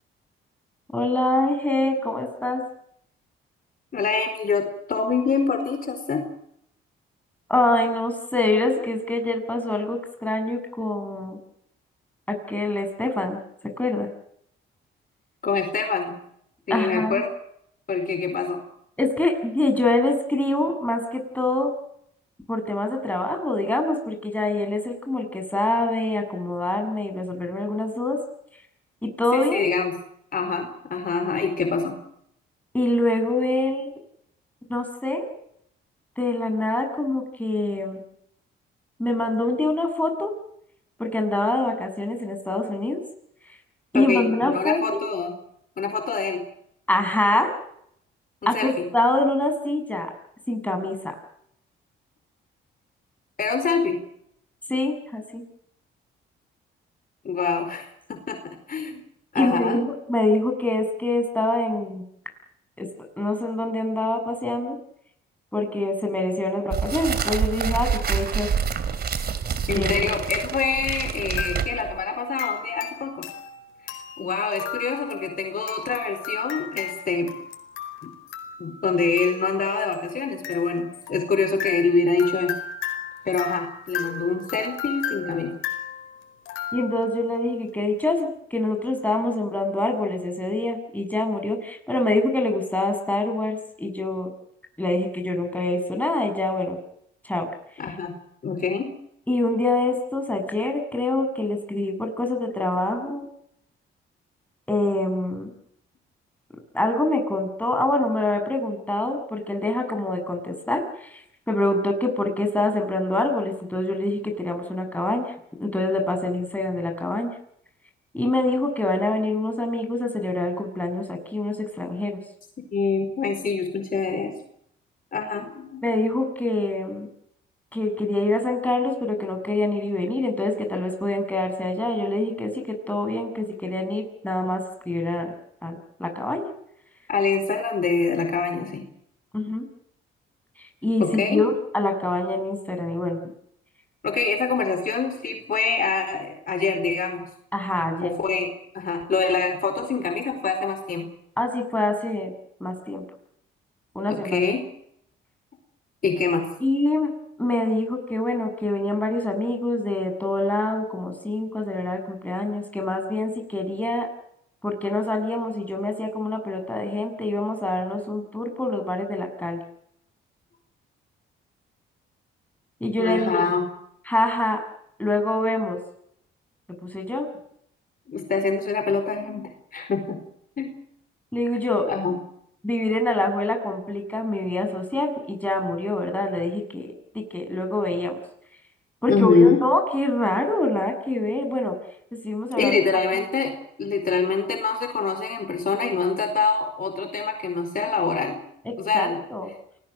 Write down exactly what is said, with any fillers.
Hola, Eje, ¿cómo estás? Hola, Emi, yo todo muy bien por dicha, ¿usted? Ay, no sé, es que es que ayer pasó algo extraño con aquel Estefan, ¿se acuerda? Con Esteban. Sí, me Ajá. acuerdo. ¿Por qué? ¿Qué pasó? Es que y yo a él escribo más que todo por temas de trabajo, digamos, porque ya y él es el como el que sabe acomodarme y resolverme algunas dudas y todo Sí, sí, bien. digamos. Ajá, ajá, ajá. ¿Y qué pasó? Y luego él, no sé, de la nada como que me mandó un día una foto porque andaba de vacaciones en Estados Unidos y Ok, me mandó una una foto, foto, una foto de él. ajá, Un selfie. acostado en una silla, sin camisa. ¿Era un selfie? Sí, así. Wow. Y me Ajá. dijo, me dijo que es que estaba en, est- no sé en dónde andaba paseando, porque se mereció unas vacaciones. Entonces yo dije, ah, que qué dichoso. En Que, serio, eso fue, eh, ¿qué? La semana pasada, un día hace poco. Wow, es curioso porque tengo otra versión, este, donde él no andaba de vacaciones, pero bueno, es curioso que él hubiera dicho eso. Pero ajá, le mandó un selfie sin camisa. y entonces yo le dije, qué dichoso, que nosotros estábamos sembrando árboles ese día y ya murió. Pero me dijo que le gustaba Star Wars y yo le dije que yo nunca he visto nada y ya, bueno, chao. Ajá, ok. Y un día de estos, ayer creo que le escribí por cosas de trabajo, em, algo me contó, ah bueno, me lo había preguntado porque él deja como de contestar, me preguntó que por qué estaba sembrando árboles, entonces yo le dije que teníamos una cabaña, entonces le pasé el Instagram de la cabaña y me dijo que van a venir unos amigos a celebrar el cumpleaños aquí, unos extranjeros. Sí, ay, sí, yo escuché de eso. Ajá. Me dijo que, que quería ir a San Carlos, pero que no querían ir y venir, entonces que tal vez podían quedarse allá. Y yo le dije que sí, que todo bien, que si querían ir, nada más escribir a, a la cabaña. Al Instagram de, de la cabaña, sí. Ujú. Y Ok. siguió a la cabaña en Instagram y bueno, Ok, esa conversación sí fue a- ayer, digamos. ajá, O ayer. fue, ajá. Lo de la foto sin camisa fue hace más tiempo. Así fue hace más tiempo, una Ok. semana. ¿Y qué más? Y me dijo que bueno, que venían varios amigos de todo lado, como cinco, a celebrar el cumpleaños, que más bien si quería, ¿por qué no salíamos? Y yo me hacía como una pelota de gente, íbamos a darnos un tour por los bares de la Cali. Y yo le Ajá. dije, jaja, luego vemos, le puse yo. Usted haciéndose una pelota de gente. Le digo yo, Ajá. vivir en Alajuela complica mi vida social y ya murió, ¿verdad? Le dije que, y que luego veíamos. Porque obvio, Ujú. no, qué raro, nada que ver. Bueno, estuvimos Y hablando también. literalmente, literalmente no se conocen en persona y no han tratado otro tema que no sea laboral. O sea, Exacto.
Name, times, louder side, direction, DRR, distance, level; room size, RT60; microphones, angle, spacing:
voice 1, 0.9-2.6 7.5-11.4 12.3-13.4 13.8-14.1 16.7-17.2 19.0-21.7 22.5-28.2 29.0-29.7 32.7-33.9 34.7-35.3 36.2-38.0 39.0-40.3 41.0-43.0 43.9-45.0 46.9-47.5 48.5-50.1 50.5-51.2 54.7-55.4 59.4-62.0 62.8-62.9 63.2-64.8 65.5-68.5 69.7-70.2 86.7-94.3 94.8-96.8 97.2-97.5 99.3-103.2 104.7-105.5 106.7-111.2 111.5-115.3 115.6-117.3 118.1-122.2 125.8-127.1 127.7-135.3 135.6-136.5 139.3-139.7 140.8-143.3 147.5-148.1 151.4-152.3 152.6-153.0 154.0-154.5 156.6-157.1 157.4-164.1 164.6-169.6 172.8-173.5 174.1-174.6 175.0-175.8 176.8-177.3 181.3-181.9 182.6-188.2 189.0-191.7 192.2-192.8 198.6-199.5, left 2 dB, 10° left, 4 dB, 7.2 m, -25 dB
voice 2, 3.9-6.2 15.4-16.1 16.7-17.3 17.9-18.6 29.3-29.9 30.3-31.9 43.9-45.3 45.8-46.4 48.4-48.8 53.4-54.0 57.2-59.0 59.3-59.8 69.7-73.3 73.9-77.3 78.6-82.5 83.2-85.5 97.8-98.1 98.4-98.9 122.7-124.4 125.1-125.9 137.1-138.8 141.0-141.4 144.0-147.2 148.0-151.0 154.1-154.6 156.0-156.5 173.0-173.6 178.1-180.2 180.6-180.7 181.9-182.1 189.1-189.6 192.6-193.5 193.8-198.4 198.8-199.2, left 5 dB, 45° left, 6 dB, 4.5 m, -25 dB
sound 1, 66.7-72.0, right 7 dB, 50° right, 2.9 m, -27 dB
sound 2, 70.9-71.1 71.4-72.0 72.4-87.3, left 9 dB, 85° left, 4.7 m, -35 dB
28.0 x 20.0 x 6.7 m, 0.72 s
cardioid pair, 90°, 20 cm